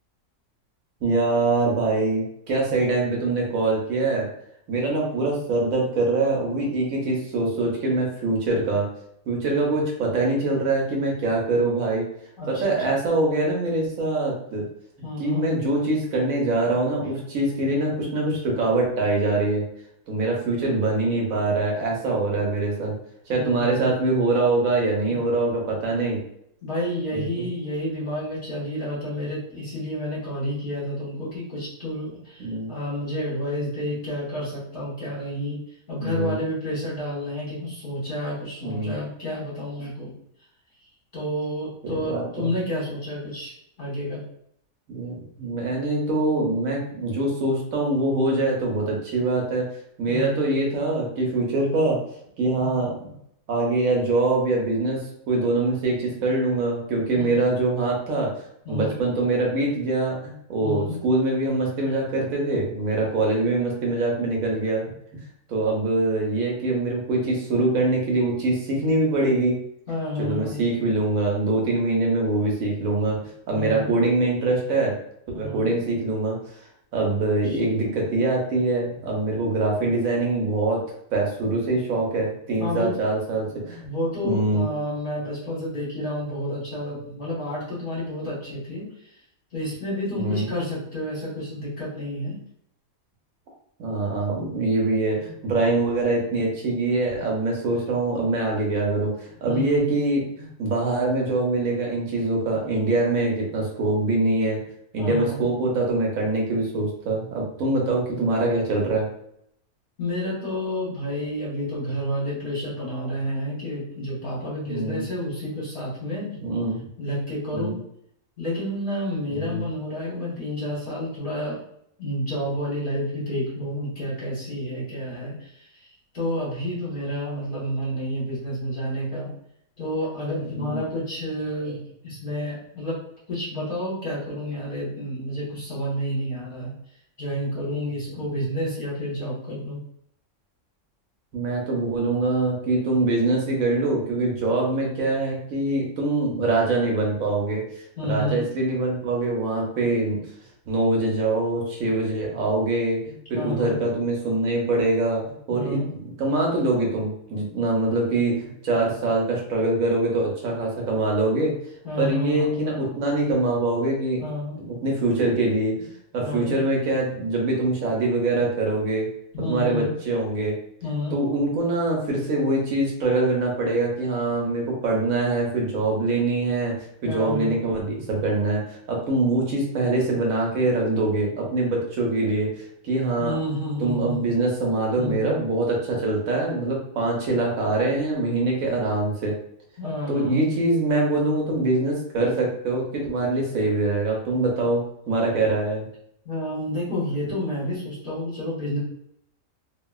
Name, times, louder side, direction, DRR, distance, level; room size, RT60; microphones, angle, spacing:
voice 1, 1.0-4.3 4.7-8.9 9.3-12.1 12.5-14.6 15.2-19.6 20.1-23.0 23.3-26.2 27.1-27.4 32.4-32.7 36.0-36.4 38.6-39.0 41.8-42.5 44.9-49.7 50.0-52.0 52.4-53.1 53.5-55.0 55.3-58.3 58.7-64.8 65.5-69.6 70.2-73.2 73.5-74.9 75.3-76.4 76.9-80.8 81.1-83.8 84.2-84.6 90.1-90.5 93.8-104.6 104.9-109.1 114.7-115.0 116.4-116.8 117.5-117.8 119.3-119.7 130.5-130.8 138.1-138.3 141.3-147.6 148.0-150.2 150.7-161.5 162.0-164.2 164.6-165.9 166.1-169.1 169.4-170.5 171.1-183.3 183.8-189.3 190.1-195.9, right 2 dB, 75° right, -1 dB, 1.2 m, -24 dB
voice 2, 12.4-13.0 15.0-15.4 23.3-23.9 25.1-25.2 26.6-35.6 35.9-40.1 41.1-44.2 50.1-50.4 52.6-52.8 57.2-57.4 58.6-59.0 60.6-61.0 63.0-63.1 69.9-70.6 73.5-74.0 75.3-75.7 77.4-77.6 82.6-82.9 83.8-88.8 89.5-92.3 99.4-99.9 105.0-105.5 110.0-116.4 117.0-117.8 118.4-121.6 122.0-125.9 126.1-129.3 129.8-133.0 133.3-136.7 137.2-139.8 148.0-148.4 153.3-153.8 155.5-155.9 161.8-163.2 164.2-164.6 166.2-166.6 169.3-170.0 170.8-171.2 177.0-177.6 183.2-184.3 185.0-185.3 189.8-190.6 196.2-198.8, left 1 dB, 40° left, -8 dB, 1.1 m, -30 dB
2.9 x 2.7 x 2.3 m, 0.71 s
omnidirectional pair, 1.5 m